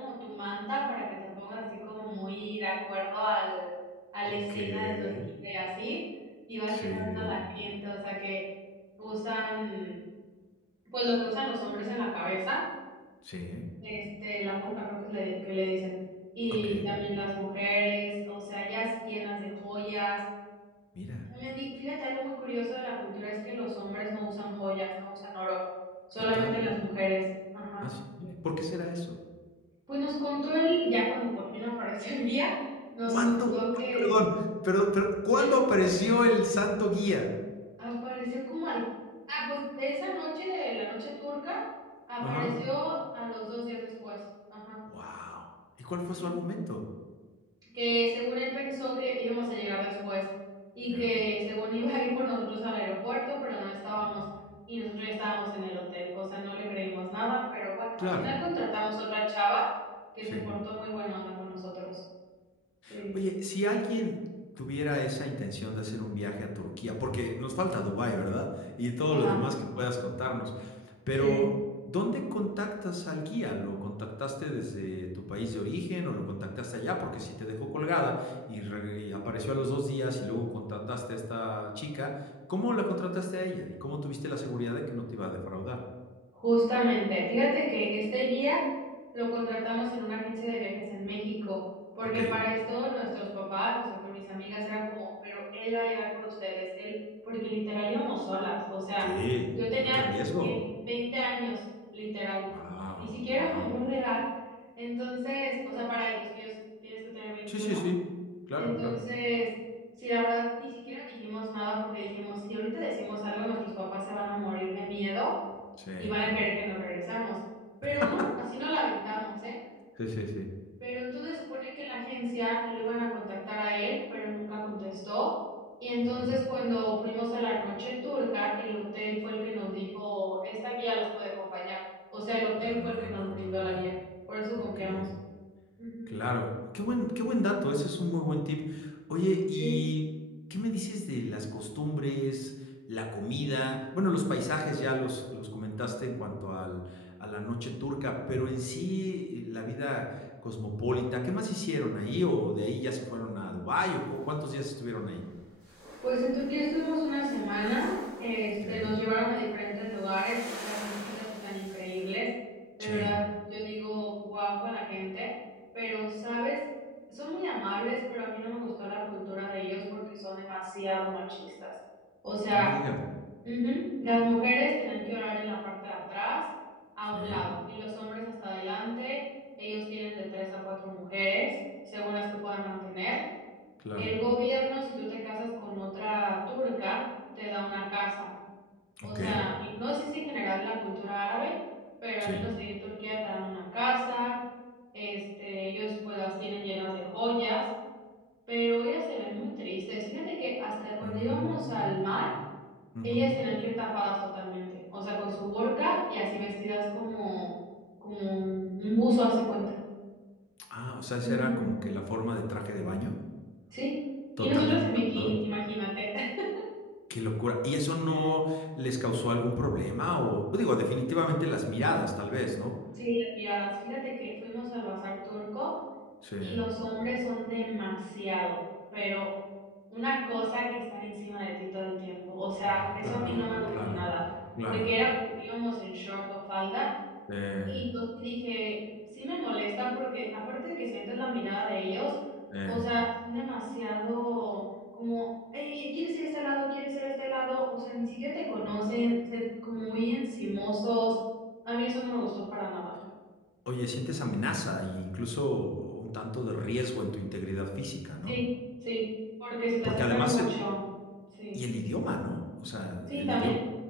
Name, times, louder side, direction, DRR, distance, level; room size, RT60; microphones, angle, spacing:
voice 1, 0.0-3.8 4.1-5.2 5.4-6.0 6.5-8.4 9.0-10.0 10.9-12.6 13.8-15.9 16.3-20.2 21.3-25.6 26.1-27.2 27.5-27.9 29.9-34.1 37.8-38.8 39.3-41.6 42.1-44.2 44.5-44.8 46.1-46.3 47.7-50.2 50.7-54.2 54.7-59.6 60.1-62.0 62.9-63.2 69.1-69.4 71.2-71.4 86.3-88.6 89.1-91.6 91.9-96.9 97.3-99.1 99.5-100.0 100.4-100.6 100.8-101.6 101.9-102.4 103.0-104.2 104.8-106.5 106.8-107.8 108.6-109.5 110.0-115.3 116.0-117.4 117.8-119.6 120.8-125.3 125.8-131.8 132.1-133.9 134.3-135.1 135.8-136.1 139.6-139.8 156.0-157.9 158.2-162.3 162.8-163.2 163.5-165.3 165.7-166.6 167.1-171.7 172.2-172.7 173.4-176.4 177.0-179.2 179.6-181.5 181.9-183.2 184.0-187.0 187.3-188.3 189.0-191.5 192.0-194.3 194.9-197.6 198.5-202.3 203.0-207.5 208.0-209.8 211.2-211.7 213.7-213.9 214.4-216.4 218.1-218.2 223.0-225.7 226.4-228.6 228.9-229.3 229.9-234.2 234.6-236.9 237.7-242.1 242.7-244.6 245.0-245.2 245.5-251.1 251.6-252.9 258.3-258.4 258.8-259.1 259.4-260.8 261.4-261.6 263.1-263.5, equal, 20° right, -8 dB, 1.1 m, -32 dB
voice 2, 4.2-5.3 6.7-7.4 13.2-13.7 16.7-16.9 21.0-21.2 26.3-26.6 27.8-29.2 33.1-33.6 33.9-37.3 42.2-42.5 44.9-45.5 45.8-46.8 50.9-51.1 54.0-54.2 58.0-58.3 60.2-60.4 62.8-64.2 64.6-71.5 71.9-82.1 82.5-85.8 92.2-92.4 99.0-99.6 100.0-100.5 102.5-103.7 107.5-108.0 108.5-109.0 115.9-116.4 118.0-118.1 120.0-120.5 126.0-126.4 132.6-133.8 134.8-135.1 136.1-140.0 140.5-155.2 158.6-158.9 162.8-163.1 172.5-173.0 177.1-177.4 183.8-184.1 189.0-189.4 192.2-192.4 201.0-202.3 202.9-203.5 210.7-213.1 214.4-214.8 215.1-215.4 217.1-222.7 226.2-226.6 233.0-234.1 234.6-234.9 237.3-237.8 242.5-242.9 253.7-258.4 259.8-260.5 261.5-263.5, left 1 dB, 55° left, 4 dB, 0.4 m, -32 dB
sound 1, 154.0-155.4 155.6-162.1, equal, 15° left, 1.2 m, -46 dB
The Corrupted Gates, 232.6-235.6, right 1 dB, 50° right, 0.6 m, -44 dB
3.5 x 2.6 x 2.8 m, 1.3 s
head